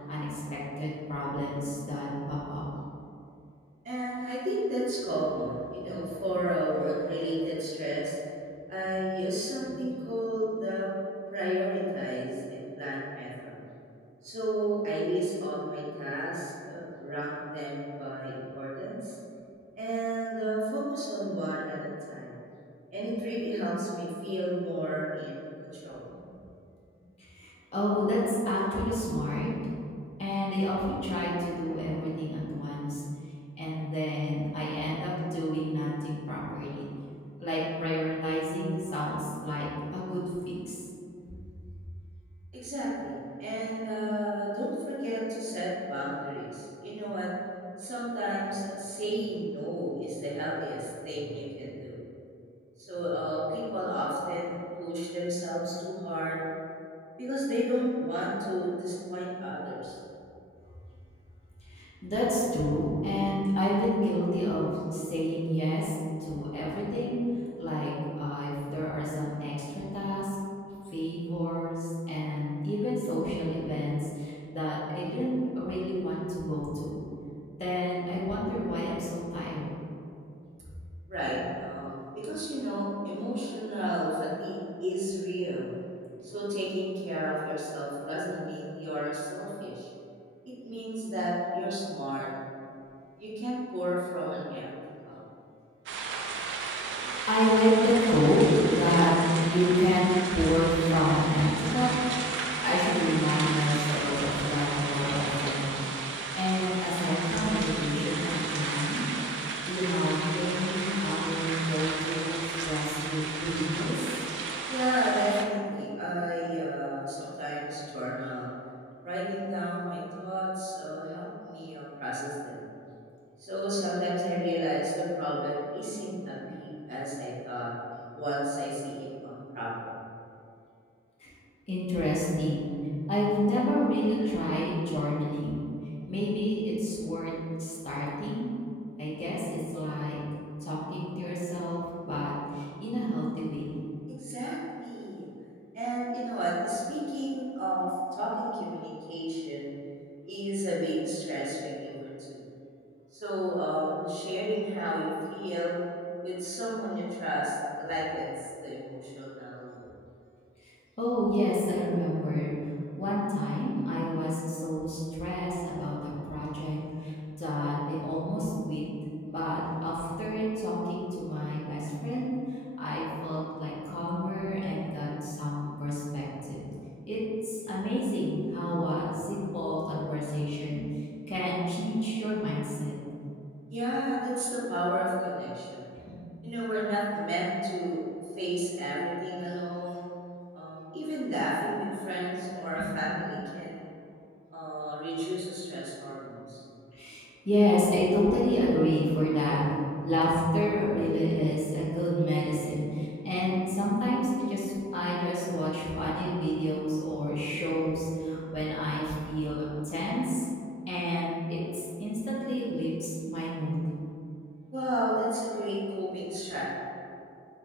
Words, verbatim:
unexpected problems that pop up. And I think that's common. You know, for uh, work related stress, I use something called the prioritize and plan method. So I list out my tasks, uh, rank them by importance, and uh, focus on one at a time. And it really helps me feel more in control. Oh, that's actually smart. And I often try to do everything at once, and then I end up doing nothing properly. Like prioritizing sounds like a good fix. Exactly. And uh, don't forget to set boundaries. You know what? Sometimes saying no is the healthiest thing you can do. So uh, people often push themselves too hard because they don't want to disappoint others. That's true. And I've been guilty of saying yes to everything. Like uh, if there are some extra tasks, favors, and even social events that I didn't really want to go to, then I wonder why I'm so tired. Right. Um, because, you know, emotional fatigue is real. So taking care of yourself doesn't mean you're selfish. It means that you're smart. You can't pour from an empty cup. I like the quote that you can pour from an empty cup. I should remind myself of that more often. And aside from meditation and planning, do you have any other go-to stress routines? Yeah, definitely. I uh, sometimes journal. Writing down my thoughts uh, help me uh, process them. So sometimes I realize the problem isn't as big as I thought once I see it um, properly. Interesting. I've never really tried journaling. Maybe it's worth starting. I guess it's like talking to yourself, but in a healthy way. Exactly. And you know what? Speaking of talking, communication is a big stress reliever too. So, um, sharing how you feel with someone you trust lightens the emotional load. Oh, yes, I remember. One time I was so stressed about a project that I almost quit. But after talking to my best friend, I felt like calmer and got some perspective. It's amazing how a simple conversation can change your mindset. Yeah, that's the power of connection. You know, we're not meant to face everything alone. Um, even laughing with friends or family can uh, reduce the stress hormones. Yes, I totally agree for that. Laughter really is a good medicine. And sometimes I just I just watch funny videos or shows when I feel tense and it instantly lifts my mood. Wow, that's a great coping strat.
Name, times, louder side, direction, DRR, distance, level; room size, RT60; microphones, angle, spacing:
voice 1, 0.0-2.6 9.7-9.8 27.3-28.2 28.4-29.5 30.2-33.0 33.6-36.8 37.4-40.6 61.7-65.8 66.2-67.2 67.6-67.9 68.1-70.3 70.9-71.8 72.1-77.0 77.6-79.7 86.2-86.3 96.7-99.1 99.4-102.0 102.3-105.7 106.4-109.0 109.6-114.0 131.2-131.3 131.7-132.7 133.1-135.6 136.1-137.3 137.6-138.5 139.0-140.2 140.6-143.8 161.0-162.5 162.9-165.9 166.3-167.1 167.4-168.8 169.3-176.7 177.1-177.2 177.7-180.8 181.3-182.9 186.1-186.2 192.8-192.9 196.9-199.6 200.0-210.3 210.9-211.6 212.0-213.8, equal, 35° left, -7 dB, 0.7 m, -29 dB
voice 2, 3.8-8.2 8.7-10.9 11.3-13.6 14.2-19.2 19.8-22.4 22.9-26.1 41.2-41.3 42.5-47.3 47.8-52.0 52.8-56.4 57.2-60.0 81.1-85.7 86.2-89.9 90.4-92.3 93.2-94.8 95.0-95.2 107.3-107.6 114.7-118.5 119.0-122.6 123.4-127.7 128.1-129.9 144.1-145.3 145.7-149.8 150.2-152.4 153.1-155.8 156.2-159.9 173.8-174.9 183.7-185.8 186.4-188.0 188.3-190.1 190.5-193.9 194.5-196.6 203.8-203.9 214.7-216.6, equal, 40° right, -6 dB, 0.8 m, -32 dB
sound 1, 95.9-115.4, right 5 dB, 85° right, 0.3 m, -34 dB
3.1 x 2.6 x 3.5 m, 2.5 s
head